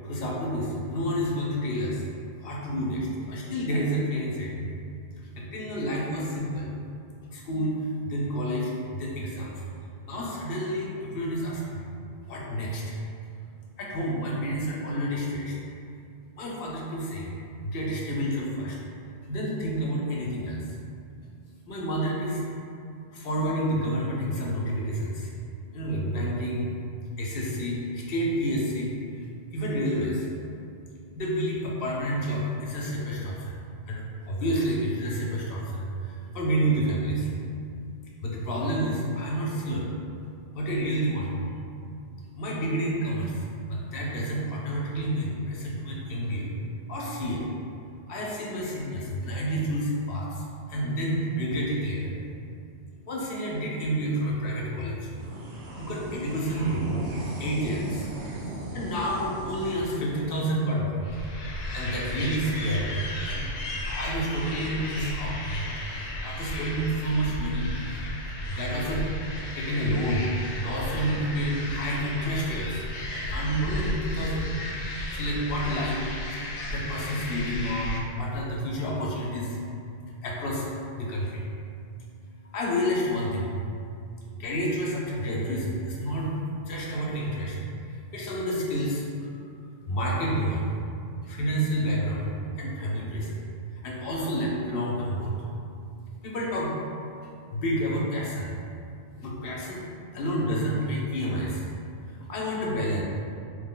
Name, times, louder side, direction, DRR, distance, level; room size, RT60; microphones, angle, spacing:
voice 1, 0.0-2.0 2.4-4.7 5.4-6.7 7.3-9.6 10.1-11.9 12.3-12.9 13.8-15.5 16.3-17.3 17.6-18.8 19.3-20.7 21.7-22.4 23.1-25.3 25.7-26.7 27.2-29.3 29.5-30.3 31.1-33.6 33.9-37.3 38.2-39.9 40.5-41.3 42.3-46.5 46.9-47.4 48.1-52.1 53.1-55.1 55.8-58.1 58.7-61.1 61.7-63.5 63.9-65.7 66.2-68.0 68.5-69.1 69.5-72.9 73.1-74.5 75.1-76.0 76.3-76.4 76.7-79.6 80.2-81.4 82.5-83.5 84.4-86.3 86.7-87.6 87.9-89.1 89.9-90.7 91.2-93.4 93.7-95.3 96.2-96.8 97.5-98.5 99.2-99.8 100.1-101.7 102.0-103.0, equal, 60° left, -3 dB, 0.8 m, -29 dB
sound 1, 55.1-61.8, right 1 dB, 80° right, 0.9 m, -38 dB
sound 2, 61.0-78.0, left 1 dB, 90° left, 0.9 m, -34 dB
3.1 x 2.1 x 3.7 m, 2.5 s
omnidirectional pair, 1.2 m